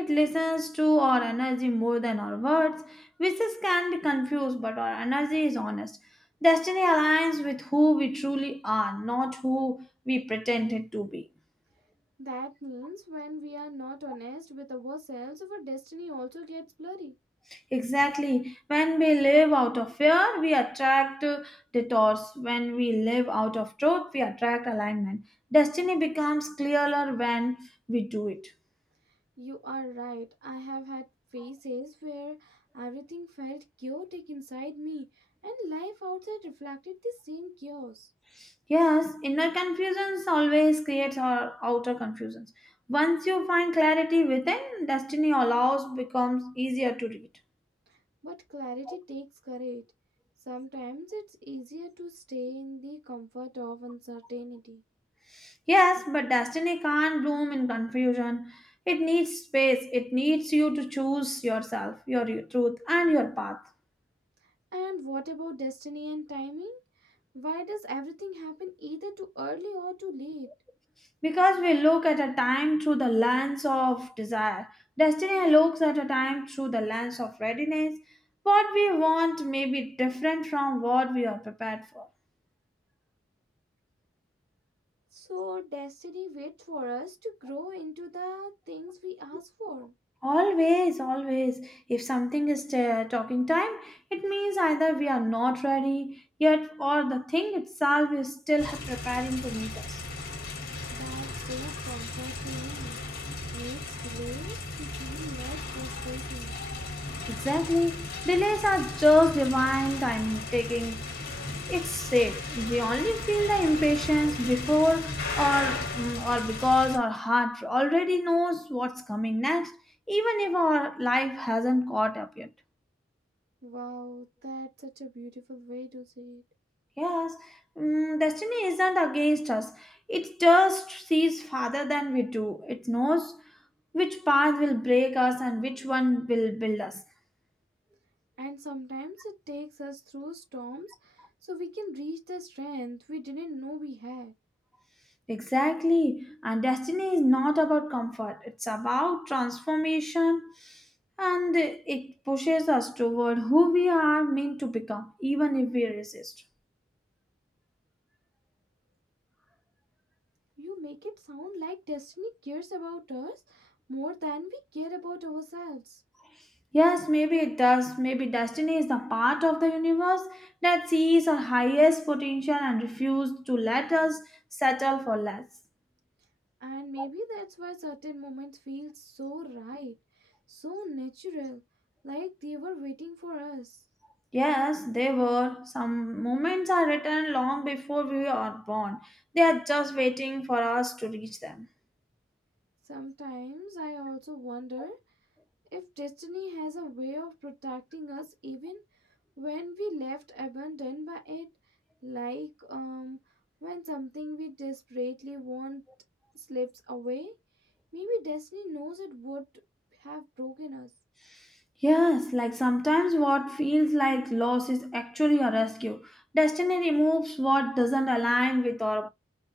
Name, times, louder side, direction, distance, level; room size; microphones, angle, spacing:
voice 1, 0.0-6.0 6.4-11.3 17.7-25.2 25.5-28.5 38.4-42.5 42.9-47.3 48.9-49.0 55.3-58.6 58.9-63.6 71.2-78.0 78.5-82.1 90.2-100.0 107.3-111.0 111.7-119.8 120.1-122.5 127.0-133.4 133.9-137.0 145.3-150.8 151.2-156.3 166.7-174.3 174.6-175.5 177.0-177.1 184.3-189.1 189.3-191.7 211.8-219.1, left 1 dB, ahead, 0.3 m, -26 dB
voice 2, 12.2-17.1 29.4-31.1 31.3-38.1 48.2-49.8 50.5-54.8 64.7-70.5 85.1-89.9 100.9-103.0 103.5-106.6 123.6-126.4 138.4-144.3 160.6-166.0 176.6-179.9 180.2-181.6 182.0-183.8 192.9-195.0 195.7-198.8 199.4-201.5 202.0-203.2 203.6-205.8 206.3-207.3 207.9-209.5 210.0-210.9, equal, 60° right, 1.1 m, -38 dB
sound 1, 98.6-117.0, left 3 dB, 55° left, 1.3 m, -36 dB
4.5 x 2.2 x 2.7 m
head